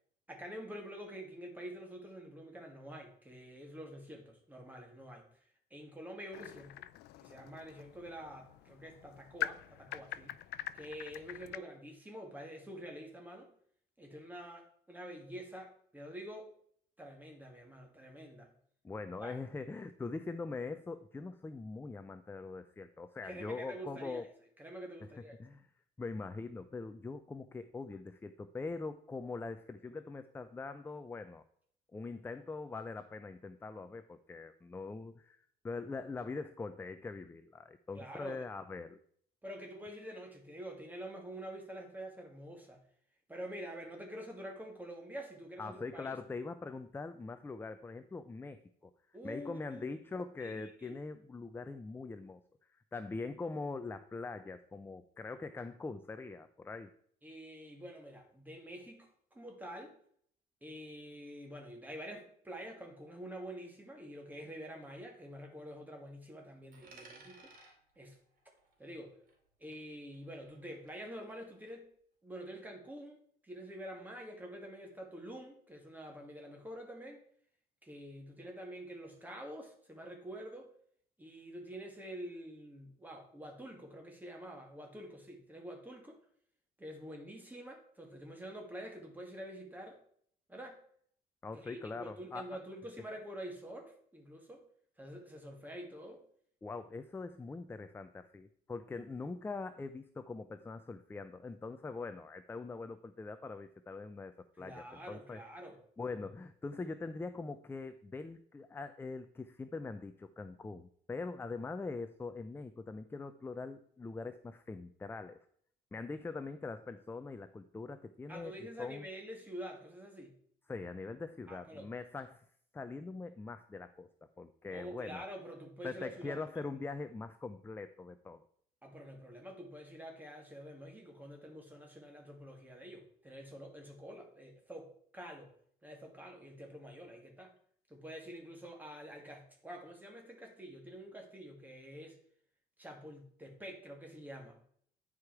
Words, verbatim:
Acá hay un problema que en el país de nosotros, en República Dominicana, no hay, que es los desiertos normales, no hay. En Colombia hay un desierto, que se llama el desierto de la, creo que es Tatacoa, Tatacoa, sí, que es un desierto grandísimo, es surrealista, mano. Es una, una belleza, ya lo digo, tremenda, mi hermano, tremenda. Bueno, eh, tú diciéndome eso, yo no soy muy amante de los desiertos, o sea, créeme yo que te como... Ese, créeme que te gustaría eso. Me imagino, pero yo como que odio el desierto, pero como la descripción que tú me estás dando, bueno, un intento vale la pena intentarlo a ver, porque no, la, la vida es corta, hay que vivirla, entonces claro. A ver. Pero que tú puedes ir de noche, te digo, tiene lo mejor una vista a las estrellas hermosa. Pero mira, a ver, no te quiero saturar con Colombia, si tú quieres... Ah, sí, claro, te iba a preguntar más lugares, por ejemplo, México. Uh, México me han dicho que tiene lugares muy hermosos. También como las playas, como creo que Cancún sería, por ahí. Y bueno, mira, de México como tal, eh, bueno, hay varias playas, Cancún es una buenísima, y lo que es Riviera Maya, que me recuerdo es otra buenísima también de, de México. Eso, te digo. Eh, y bueno, tú de playas normales tú tienes, bueno, tienes Cancún, tienes Riviera Maya, creo que también está Tulum, que es una para mí de la mejor también, que tú tienes también que Los Cabos, si mal recuerdo, y tú tienes el, wow, Huatulco, creo que se llamaba, Huatulco, sí, tienes Huatulco, que es buenísima, entonces te estoy mencionando playas que tú puedes ir a visitar, ¿verdad? Ah, oh, sí, claro. En Huatulco, ah, en Huatulco sí. Si me recuerdo hay surf, incluso, o sea, se, se surfea y todo. Wow, eso es muy interesante así, porque nunca he visto como personas surfeando, entonces bueno, esta es una buena oportunidad para visitar una de esas playas. Claro, entonces, claro. Bueno, entonces yo tendría como que ver el que siempre me han dicho, Cancún, pero además de eso, en México también quiero explorar lugares más centrales. Me han dicho también que las personas y la cultura que tienen... Ah, tú dices son... a nivel de ciudad, cosas así. Sí, a nivel de ciudad. Ah, pero... me saliéndome más de la costa, porque oh, bueno, claro, pero tú puedes te quiero hacer un viaje más completo de todo. Ah, pero no hay problema, tú puedes ir a, que a Ciudad de México, donde está el Museo Nacional de Antropología de ellos, tener el, solo, el Zocalo, eh, Zocalo, el Zocalo y el Teatro Mayor, ahí que está. Tú puedes ir incluso al, al castillo, wow, ¿cómo se llama este castillo? Tienen un castillo que es Chapultepec, creo que se llama.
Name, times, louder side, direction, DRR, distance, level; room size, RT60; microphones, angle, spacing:
voice 1, 0.3-5.4 5.7-6.8 7.2-10.4 10.7-13.5 14.0-16.5 17.0-18.5 19.2-19.4 23.2-24.3 24.6-25.4 37.9-38.4 39.4-42.8 43.3-46.2 49.1-49.9 50.4-51.0 57.2-59.9 60.6-67.5 68.0-68.2 68.8-69.2 69.6-71.9 72.2-73.2 73.4-77.2 77.8-80.7 81.2-86.2 86.8-90.0 90.5-90.8 91.5-94.6 95.0-96.2 104.6-105.8 118.3-120.3 121.5-121.9 124.7-126.5 128.8-135.5 135.8-137.5 137.9-142.2 142.8-144.6, equal, 10° right, 1 dB, 2.2 m, -47 dB
sound 1, 6.3-11.6, left 15 dB, 80° left, 0.4 m, -44 dB
voice 2, 18.8-24.3 25.4-25.6 26.0-31.4 31.9-39.0 45.6-48.9 49.2-52.4 52.9-56.9 91.4-92.5 96.6-105.4 106.0-115.4 115.9-118.5 118.8-119.0 120.7-122.4 122.7-124.1 124.4-125.2 125.8-128.4, left 3 dB, 15° left, 11 dB, 0.4 m, -43 dB
Coin (dropping), 66.7-69.5 69.7-71.7, right 3 dB, 55° right, 3.1 m, -61 dB
9.8 x 4.9 x 4.7 m, 0.62 s
cardioid pair, 110°, 17 cm